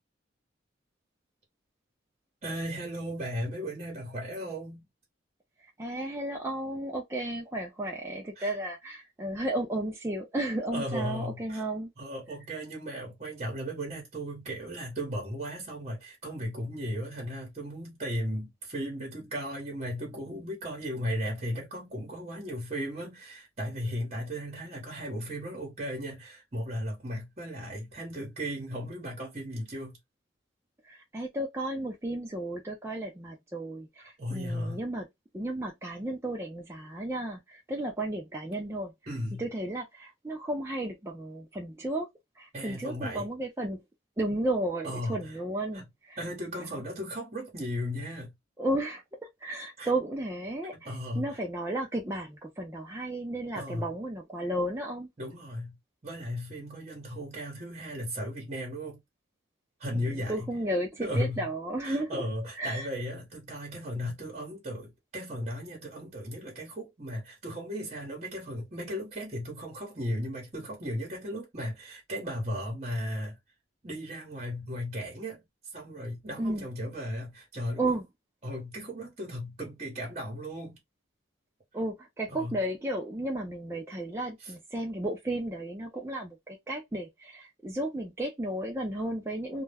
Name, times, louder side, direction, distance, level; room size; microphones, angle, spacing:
voice 1, 2.4-4.8 8.4-8.5 10.7-11.6 12.0-30.0 34.2-34.8 39.1-39.4 42.5-43.3 44.8-45.3 45.7-45.8 46.2-48.3 49.8-49.9 50.7-51.3 53.5-53.8 55.2-55.7 56.0-59.0 59.8-60.5 61.0-61.5 61.8-73.3 73.8-75.4 75.7-78.0 78.4-80.8 82.3-82.6 84.4-84.5, equal, 35° right, 1.0 m, -36 dB
voice 2, 5.6-11.9 30.8-35.1 35.3-38.9 39.4-42.1 42.4-43.8 44.2-46.2 46.8-46.9 48.6-49.0 49.4-55.1 59.9-62.2 62.6-62.9 76.4-76.7 77.8-78.1 81.7-89.6, right 1 dB, 15° right, 0.4 m, -33 dB
2.3 x 2.1 x 3.3 m
head